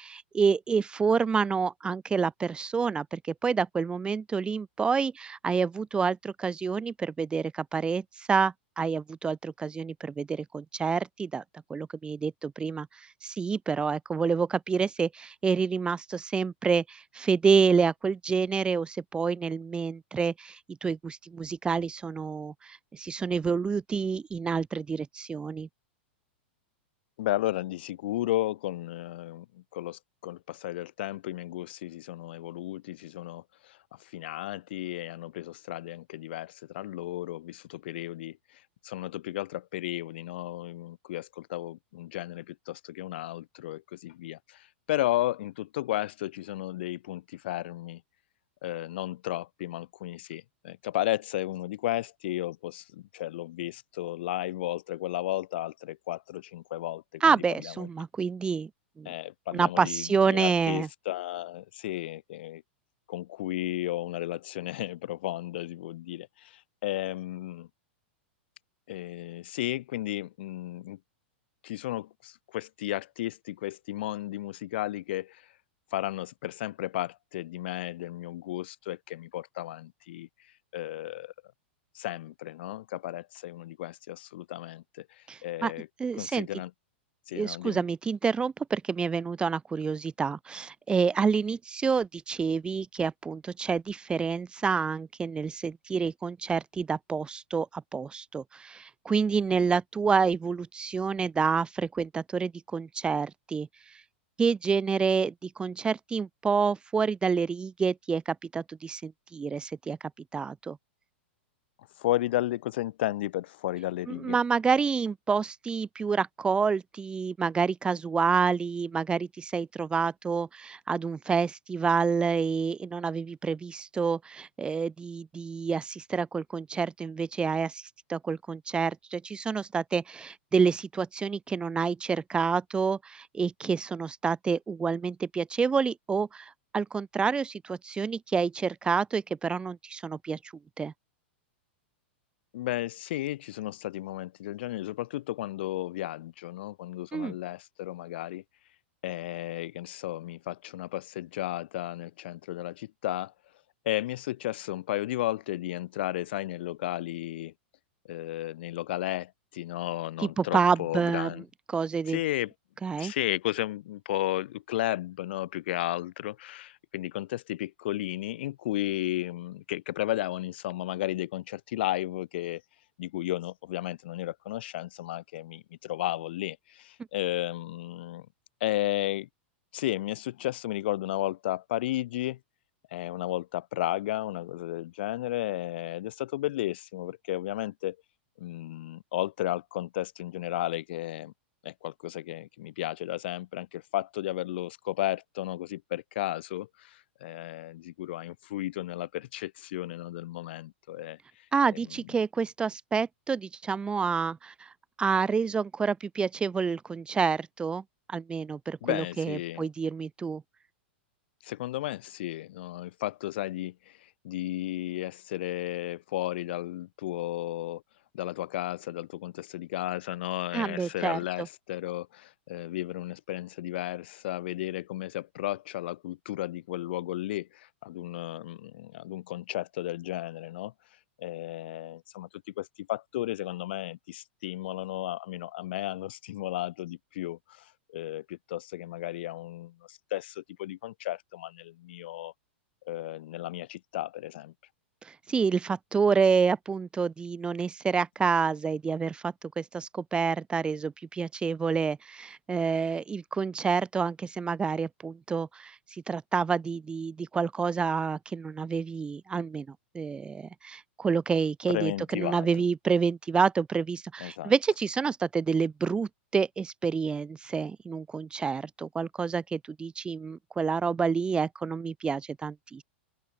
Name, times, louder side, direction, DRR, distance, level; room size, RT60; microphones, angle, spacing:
voice 1, 0.0-11.4 11.7-25.7 57.2-58.7 59.0-59.1 59.5-60.9 85.3-85.7 86.0-86.5 87.3-103.7 104.4-110.0 110.3-110.8 114.1-127.8 128.1-140.4 140.8-140.9 147.1-147.3 160.2-161.3 161.7-162.2 162.8-163.1 201.5-204.7 205.0-207.8 208.1-210.4 220.5-221.5 245.0-255.8 256.1-259.7 259.9-272.8, right 5 dB, 15° right, 1.0 m, -28 dB
voice 2, 27.2-33.8 34.1-38.4 38.8-48.0 48.6-57.9 59.1-62.6 63.1-67.7 68.9-71.0 71.6-75.4 75.9-80.3 80.7-81.3 82.0-85.1 85.4-85.9 86.2-86.7 87.3-87.8 112.0-114.4 142.5-148.4 149.0-153.3 153.9-157.5 158.1-161.4 162.1-162.5 163.0-172.6 173.0-178.3 178.6-179.3 179.7-182.4 182.9-188.0 188.4-191.3 191.6-201.2 208.8-209.7 211.4-214.0 214.2-217.8 218.1-230.7 231.2-237.7 237.9-242.3 242.9-244.5 261.7-262.6 264.2-264.5, left 15 dB, 65° left, 1.7 m, -33 dB
open air
hypercardioid pair, 115°, 6 cm